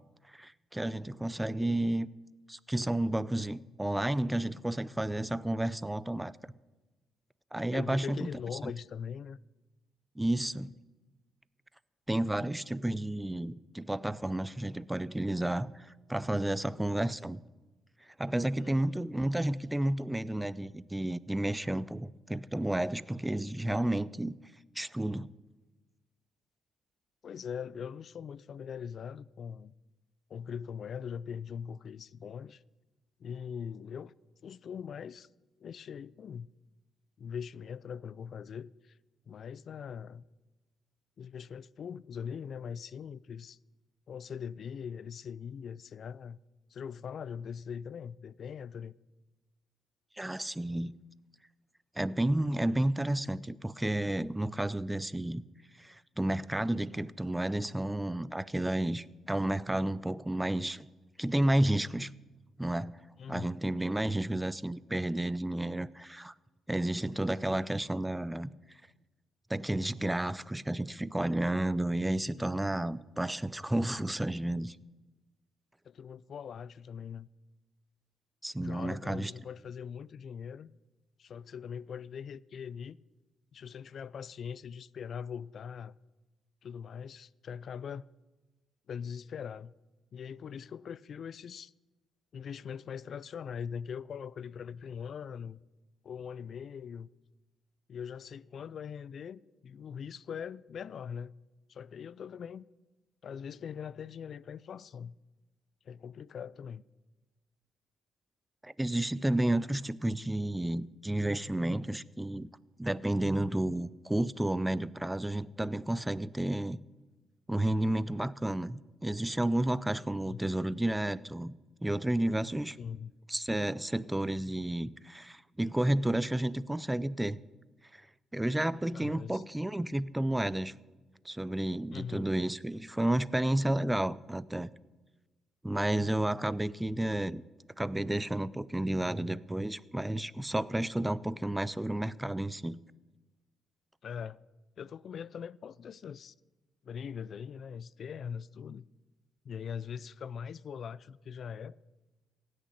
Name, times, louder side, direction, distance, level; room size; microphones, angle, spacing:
voice 1, 0.3-2.1 2.5-6.3 7.5-8.3 8.6-8.7 10.2-10.7 12.1-17.4 18.2-24.4 24.8-25.3 50.2-50.9 52.0-55.4 55.8-60.9 61.2-62.1 62.6-63.0 63.3-66.3 66.7-68.5 69.5-74.8 78.4-79.3 108.6-112.5 112.8-116.8 117.5-121.5 121.8-122.8 123.3-127.4 127.9-128.0 128.3-130.7 131.2-134.7 135.6-137.4 137.8-142.8, right 1 dB, 10° right, 0.4 m, -31 dB
voice 2, 1.6-2.0 7.7-9.4 18.6-18.9 27.2-29.7 30.3-32.6 33.2-34.1 34.4-35.3 35.6-36.5 37.2-39.0 39.3-40.2 41.2-43.6 44.1-46.4 46.7-48.9 63.2-63.6 72.3-72.6 75.8-77.3 78.6-80.7 81.2-83.0 83.5-86.0 86.6-88.1 88.9-89.8 90.1-91.7 92.3-95.6 96.0-97.1 97.9-101.4 101.7-102.7 103.2-105.2 105.9-106.8 120.3-120.5 122.8-123.1 128.9-129.4 131.9-132.4 144.0-144.4 144.8-146.3 146.8-148.9 149.4-151.8, left 7 dB, 55° left, 0.4 m, -41 dB
16.0 x 6.5 x 9.5 m
cardioid pair, 90°, 0 cm